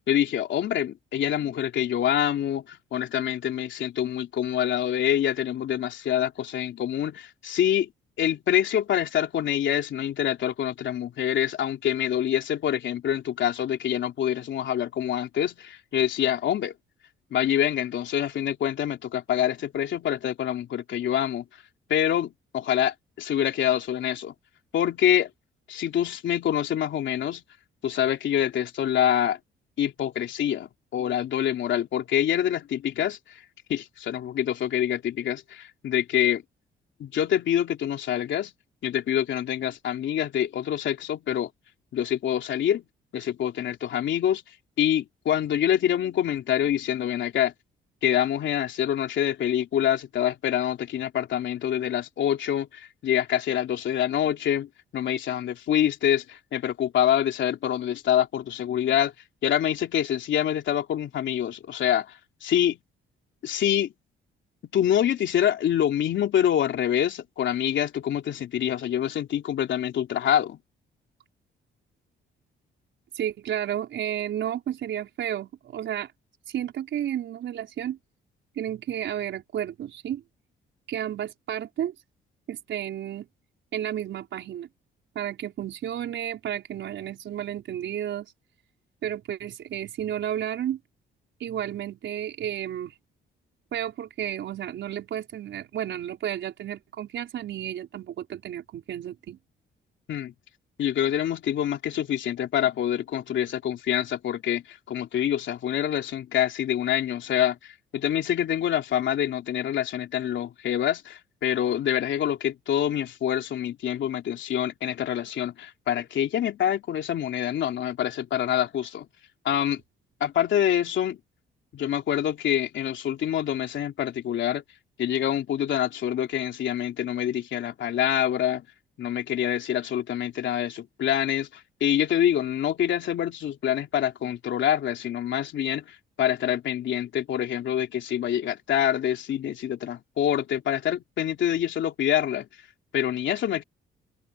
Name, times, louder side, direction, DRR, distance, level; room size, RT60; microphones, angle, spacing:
voice 1, 0.1-7.9 8.2-16.7 17.3-21.5 21.9-24.3 24.7-25.3 25.7-27.4 27.8-29.4 29.8-33.2 33.7-36.4 37.0-38.5 38.8-41.5 41.9-42.8 43.1-44.4 44.8-47.5 48.0-59.1 59.4-62.1 62.4-62.8 63.4-63.9 64.7-70.6 100.1-100.3 100.8-119.1 119.4-119.8 120.2-121.2 121.7-124.6 125.0-128.6 129.0-142.5 142.9-143.6, left 10 dB, 70° left, 3.4 m, -26 dB
voice 2, 73.1-76.1 76.5-78.0 78.5-80.2 80.9-81.9 82.5-83.3 83.7-84.7 85.1-88.3 89.0-90.8 91.4-92.9 93.7-99.4, right 10 dB, 70° right, 4.9 m, -32 dB
open air
cardioid pair, 90°, 20 cm